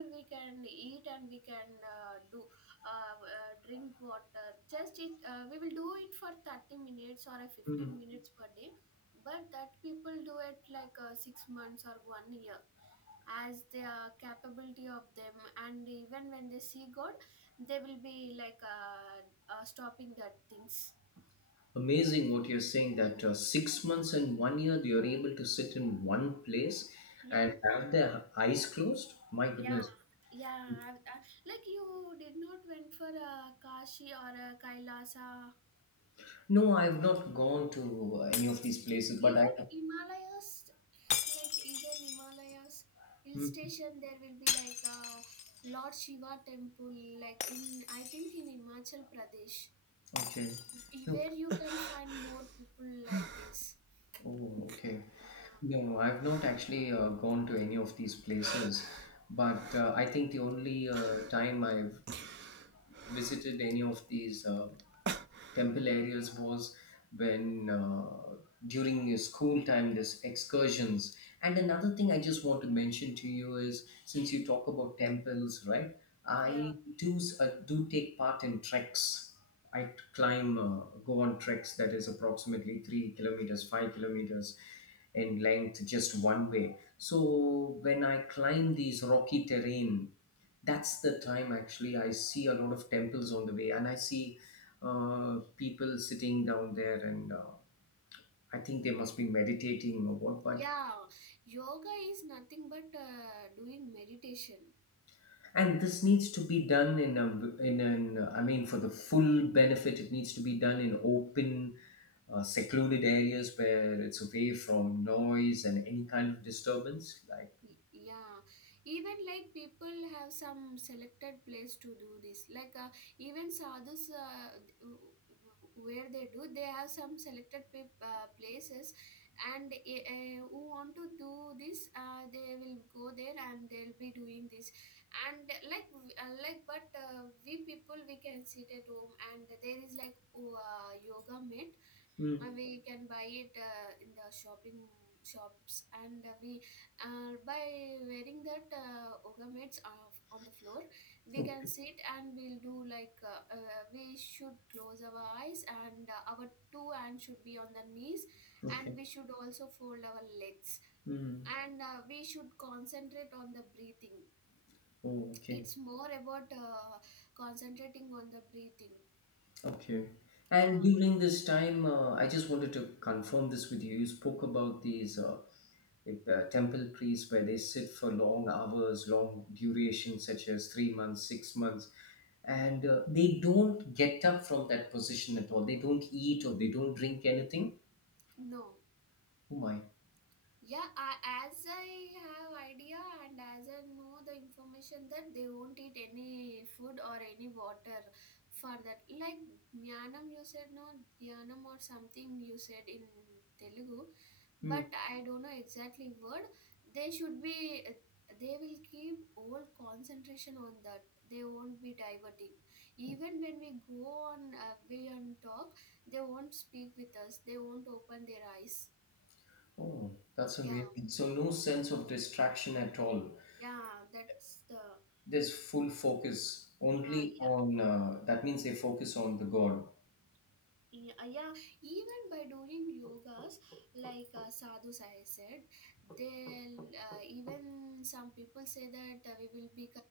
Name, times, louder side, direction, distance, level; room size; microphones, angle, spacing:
voice 1, 0.0-7.5 7.8-8.7 9.1-12.6 13.3-20.9 27.2-27.6 29.6-30.0 30.3-35.5 39.2-40.6 41.0-42.8 43.2-49.7 50.7-53.7 55.4-55.6 76.4-76.8 100.6-104.7 117.6-125.1 125.4-142.0 142.4-145.0 145.2-160.8 161.4-164.3 165.5-169.0 170.6-170.9 188.4-188.8 190.6-208.0 208.3-211.0 211.3-218.9 220.6-221.0 223.6-225.0 226.9-227.5 230.9-240.0, right 4 dB, 75° right, 1.2 m, -47 dB
voice 2, 7.7-8.0 13.1-13.2 21.7-29.8 30.7-30.8 36.2-39.5 43.3-43.5 50.1-50.6 51.1-51.2 54.2-62.3 63.1-64.8 65.5-75.9 76.2-76.7 77.0-79.3 79.7-84.8 85.1-90.1 90.6-97.6 98.1-98.2 98.5-100.6 105.5-117.5 142.2-142.4 151.4-151.5 158.6-158.7 161.1-161.5 165.0-165.6 169.6-170.2 170.5-175.4 176.1-182.1 182.4-187.7 189.5-189.9 204.6-204.8 219.8-223.5 225.3-229.9, left 3 dB, 80° left, 1.3 m, -33 dB
sound 1, 38.3-39.4 41.1-42.7 44.5-45.7 46.0-46.1 47.4-48.5 50.2-51.1, left 10 dB, 30° left, 0.5 m, -39 dB
sound 2, 50.8-54.1 54.4-57.7 58.0-65.8, right 4 dB, 50° right, 0.7 m, -45 dB
sound 3, 233.0-234.5 236.1-237.6, right 2 dB, 5° left, 1.7 m, -54 dB
5.2 x 4.3 x 5.6 m
head